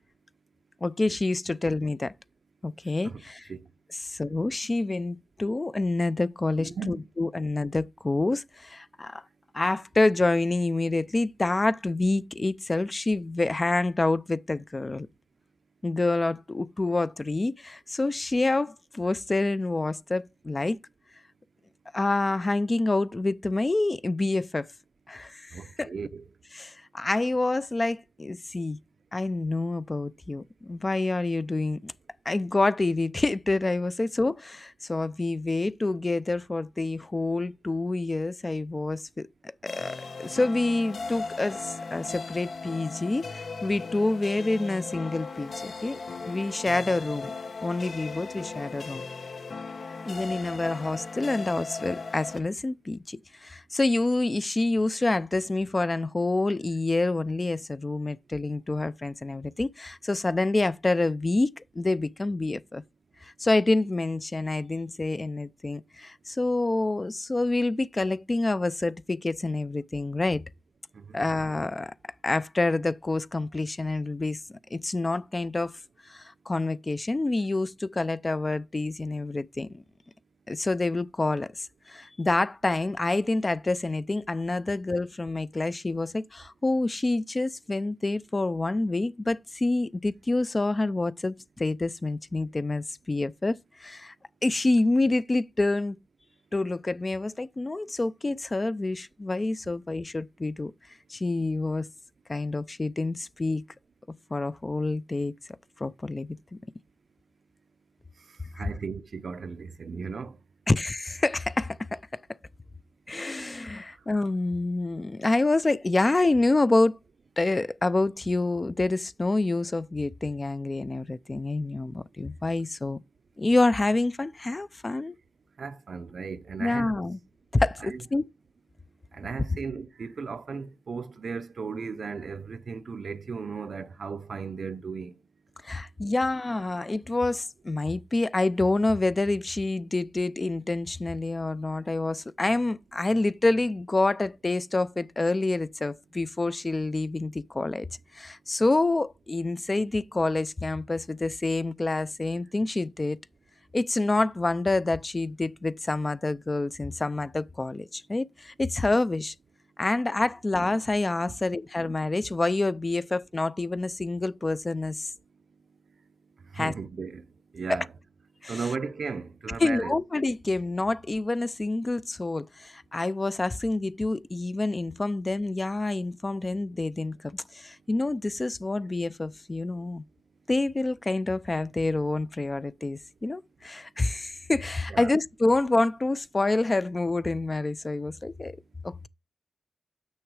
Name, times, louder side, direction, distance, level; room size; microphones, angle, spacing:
voice 1, 0.8-2.1 2.6-3.5 4.0-9.2 9.5-15.1 15.8-20.8 21.9-24.7 25.1-25.9 26.6-28.8 29.1-31.9 32.3-46.0 46.3-47.3 47.6-49.0 50.1-62.8 63.2-70.4 71.1-71.9 72.2-74.4 74.7-75.7 76.1-79.8 80.5-94.1 94.4-96.0 96.5-100.7 101.1-101.9 102.3-103.6 104.3-105.3 105.8-106.6 110.7-112.2 113.1-117.0 117.4-123.0 123.4-125.2 126.6-127.2 127.5-128.3 135.6-147.9 148.1-153.2 153.7-159.3 159.8-165.1 166.5-166.7 167.7-167.8 168.4-168.7 169.6-180.0 180.5-188.6 188.8-189.1, left 2 dB, 35° left, 0.5 m, -27 dB
voice 2, 6.6-7.0 25.5-26.3 70.9-71.2 108.2-110.4 113.6-114.0 125.6-126.9 127.8-128.0 129.1-135.2 141.7-141.8 165.3-166.0 166.4-167.9 168.4-170.0 184.9-185.1, right 5 dB, 75° right, 0.7 m, -36 dB
sound 1, 39.7-52.4, left 4 dB, 70° left, 1.0 m, -38 dB
8.0 x 6.4 x 4.7 m
wide cardioid pair, 80°, 0 cm